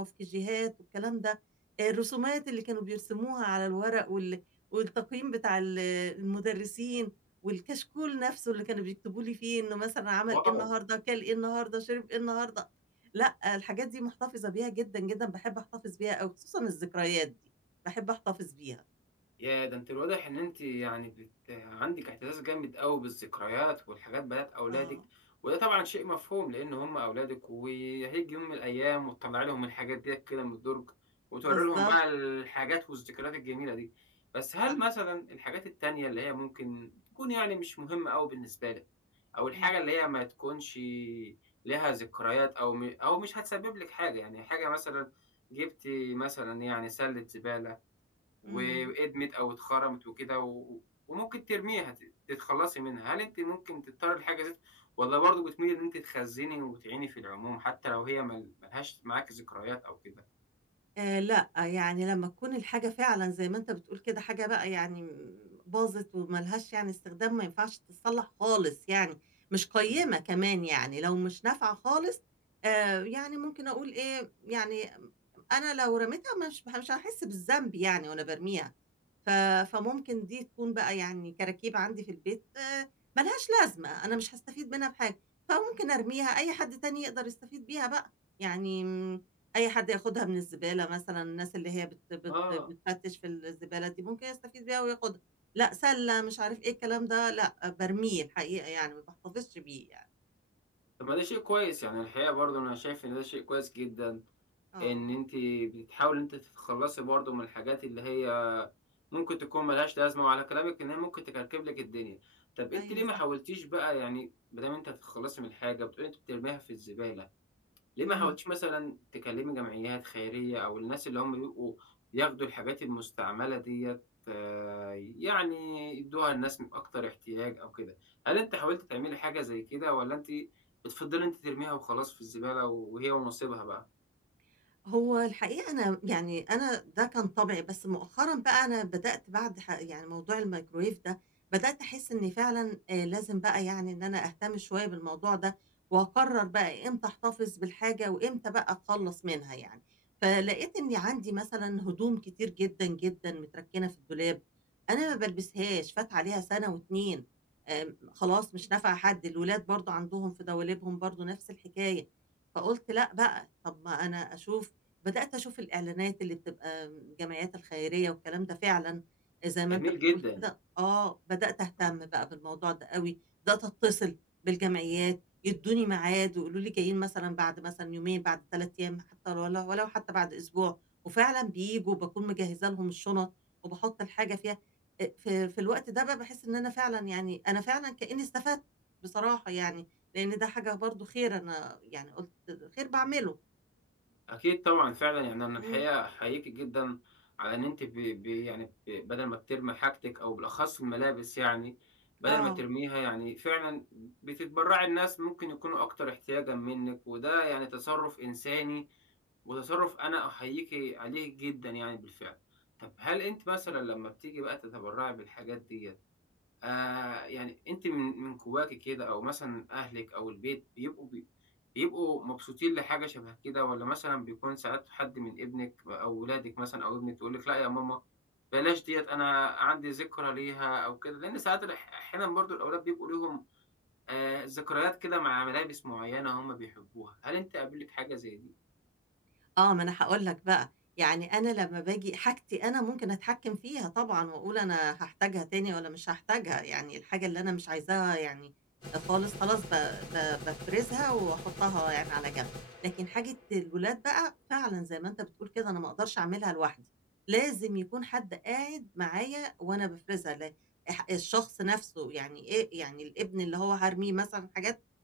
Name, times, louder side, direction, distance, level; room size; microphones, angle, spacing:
voice 1, 0.0-1.4 1.8-4.4 4.7-7.1 7.4-12.6 13.1-17.3 17.9-18.8 24.7-25.0 31.5-31.9 48.5-48.9 61.0-67.8 68.0-69.1 69.5-72.2 72.6-75.1 75.5-78.7 79.3-82.8 83.2-85.1 85.5-88.0 88.4-89.2 89.5-95.2 95.5-99.0 99.3-100.0 104.7-105.0 112.7-113.0 118.0-118.3 134.9-141.1 141.5-145.5 145.9-149.8 150.2-154.4 154.9-157.2 157.7-161.4 161.8-162.0 162.5-164.7 165.0-166.4 166.6-169.0 169.4-169.8 170.4-170.5 170.8-173.1 173.5-174.1 174.4-175.1 175.4-180.7 181.0-183.3 183.6-184.5 185.0-188.6 189.1-189.8 190.1-193.3 195.6-195.8 202.3-202.6 239.6-240.7 241.0-248.5 248.9-252.5 252.8-256.7 257.3-260.5 260.9-264.7, right 4 dB, 45° right, 0.4 m, -32 dB
voice 2, 10.3-10.6 19.4-25.0 25.4-30.8 31.3-33.9 34.3-36.9 37.2-38.8 39.3-41.3 41.6-45.1 45.5-47.8 48.4-50.8 51.1-51.9 52.3-54.5 55.0-60.1 92.3-92.7 101.0-104.2 104.8-108.7 109.1-112.2 112.6-117.2 118.0-121.7 122.1-124.0 124.3-127.9 128.2-130.4 130.8-133.8 169.7-170.4 194.3-197.0 197.4-201.7 202.2-208.8 209.5-212.3 212.8-215.9 216.6-221.2 221.8-228.0 228.5-233.4 234.1-238.5, left 1 dB, 85° left, 1.0 m, -34 dB
sound 1, 248.8-253.7, left 1 dB, 25° left, 1.2 m, -44 dB
2.6 x 2.5 x 2.5 m
head